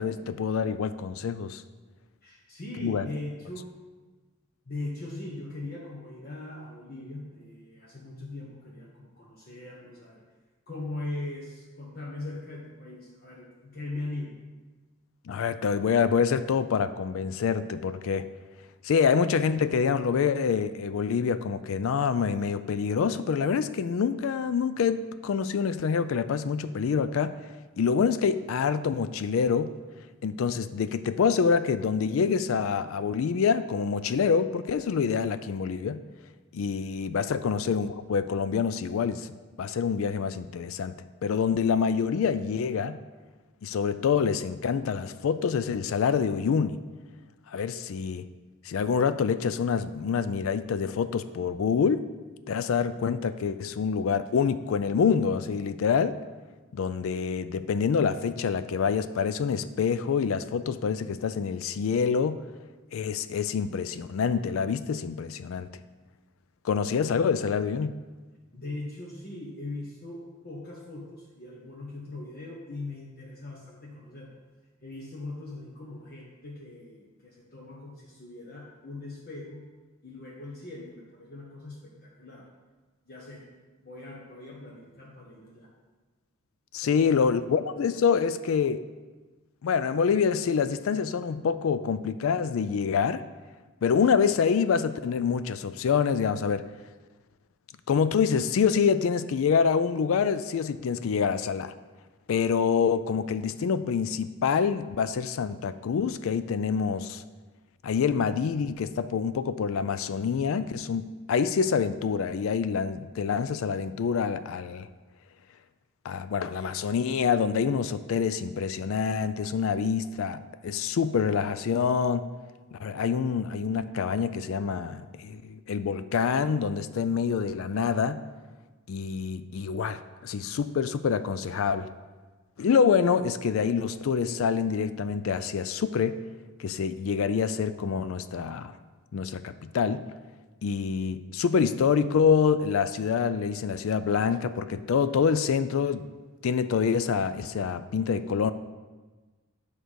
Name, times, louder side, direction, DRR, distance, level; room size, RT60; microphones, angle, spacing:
voice 1, 0.0-1.6 2.8-3.1 15.3-18.3 18.8-27.3 27.8-29.7 30.2-36.0 36.5-39.3 39.6-40.9 41.2-43.0 43.6-46.8 47.5-48.3 48.6-52.0 52.5-56.2 56.7-62.4 62.9-65.7 66.6-67.9 86.7-88.8 89.6-93.2 93.8-96.7 97.9-101.7 102.3-107.2 107.8-114.9 116.0-122.3 122.7-128.2 128.9-131.9 132.6-136.2 136.6-138.7 139.1-140.0 140.6-146.1 146.4-148.5, left 6 dB, 70° left, 13 dB, 0.4 m, -26 dB
voice 2, 2.2-3.7 4.6-10.2 10.7-14.3 68.5-74.4 74.8-79.6 80.0-82.5 83.1-83.4 83.8-85.7 86.8-87.3, left 2 dB, 45° left, -3 dB, 1.1 m, -40 dB
9.3 x 3.8 x 6.3 m, 1.3 s
head